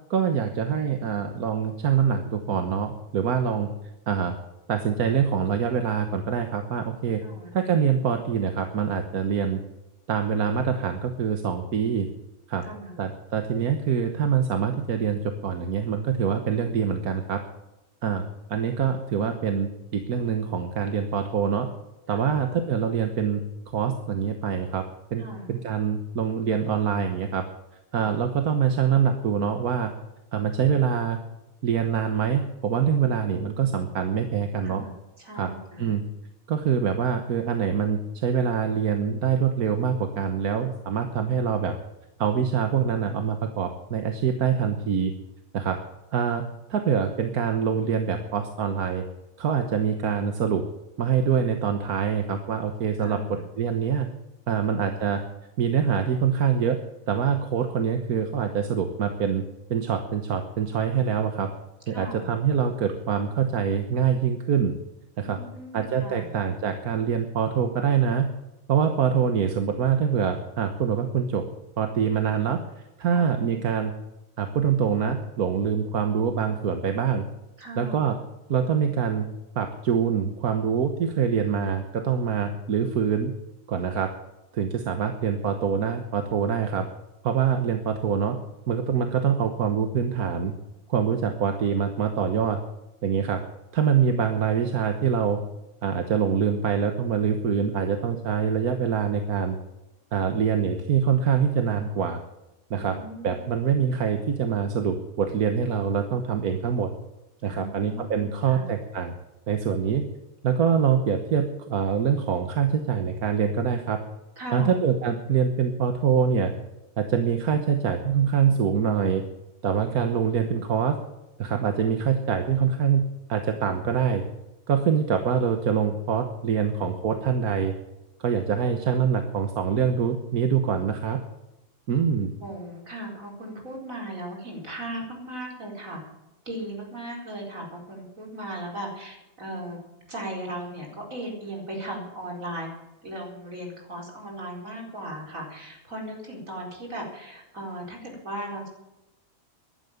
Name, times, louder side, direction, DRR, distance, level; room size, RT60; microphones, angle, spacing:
voice 1, 0.1-3.7 4.1-4.3 4.7-7.2 7.5-9.6 10.1-12.1 12.5-12.6 13.0-17.4 18.0-21.7 22.1-23.4 23.7-24.8 25.1-27.4 27.9-29.9 30.3-31.2 31.6-34.8 35.4-35.5 35.8-36.0 36.5-41.7 42.2-45.1 45.5-45.8 46.1-46.4 46.7-49.0 49.4-50.6 51.0-54.1 54.5-55.2 55.6-56.8 57.1-59.4 59.7-61.5 61.9-64.7 65.2-65.4 65.7-68.3 68.7-71.5 71.8-72.6 73.0-73.9 74.4-77.2 77.8-78.2 78.5-79.3 79.6-83.3 83.7-84.1 84.5-86.9 87.2-88.4 88.7-90.5 90.9-92.6 93.0-93.4 93.7-95.4 95.8-99.6 100.1-102.2 102.7-103.0 103.2-106.9 107.4-109.1 109.5-110.1 110.4-114.0 114.5-116.5 117.0-119.2 119.6-121.0 121.4-124.3 124.7-127.7 128.2-131.2 131.9-132.3, right 7 dB, 85° right, 6 dB, 1.7 m, -25 dB
voice 2, 7.2-7.5 12.6-12.9 22.1-22.3 25.2-25.6 34.6-34.9 35.2-35.9 53.0-53.4 54.5-54.6 61.9-62.3 65.2-66.3 73.1-73.2 77.6-78.1 102.7-103.4 107.5-108.6 114.4-114.8 132.4-136.0 136.4-139.8 140.1-142.7 143.0-148.7, right 1 dB, 65° right, 0 dB, 4.8 m, -37 dB
15.0 x 11.5 x 7.1 m, 0.96 s
omnidirectional pair, 1.5 m